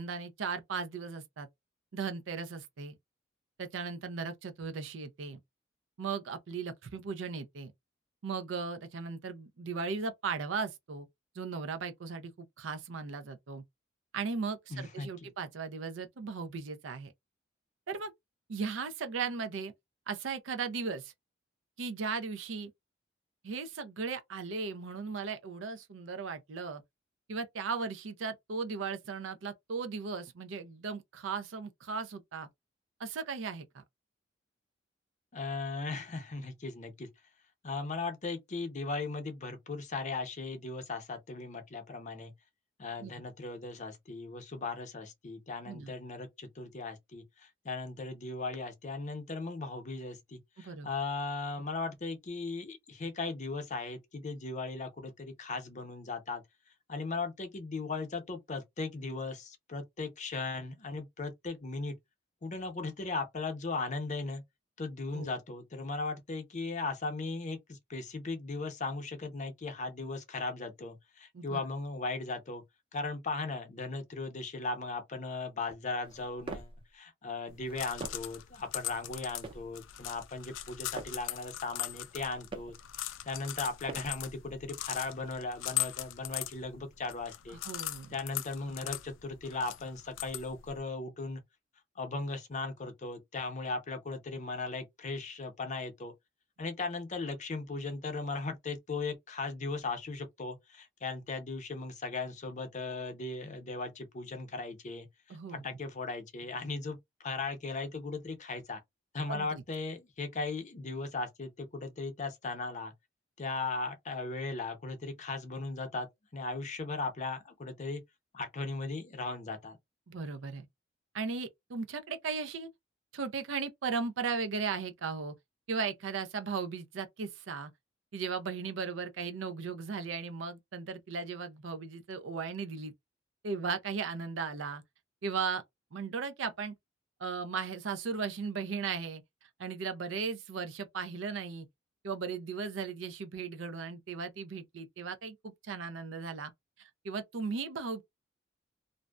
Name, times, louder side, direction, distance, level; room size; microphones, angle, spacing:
voice 1, 0.0-1.5 1.9-3.0 3.6-5.4 6.0-7.7 8.2-11.1 11.4-13.6 14.1-17.1 17.9-18.1 18.5-19.7 20.1-21.1 21.8-22.7 23.4-26.8 27.3-32.5 33.0-33.8 43.0-43.1 45.7-45.9 50.6-50.9 65.1-65.3 71.3-71.6 87.6-88.2 105.3-105.8 109.3-109.6 120.1-120.7 121.1-122.7 123.1-125.3 125.7-127.7 128.1-132.9 133.4-134.8 135.2-135.6 135.9-136.7 137.2-139.2 139.6-141.7 142.0-146.5 146.8-148.0, right 5 dB, 85° right, 0.5 m, -37 dB
voice 2, 14.7-15.3 35.3-37.1 37.6-42.3 42.8-56.4 56.9-62.0 62.4-64.4 64.8-72.6 72.9-82.7 83.3-87.6 88.1-91.4 92.0-96.1 96.6-108.8 109.1-112.9 113.4-118.0 118.3-119.8, left 3 dB, 40° left, 0.7 m, -37 dB
sound 1, 76.0-76.8 77.5-78.4 79.0-79.7 80.4-81.3 82.0-82.8 83.5-84.3, right 2 dB, 30° right, 0.5 m, -45 dB
sound 2, 77.5-90.8, left 14 dB, 85° left, 0.4 m, -40 dB
2.6 x 2.1 x 2.3 m
head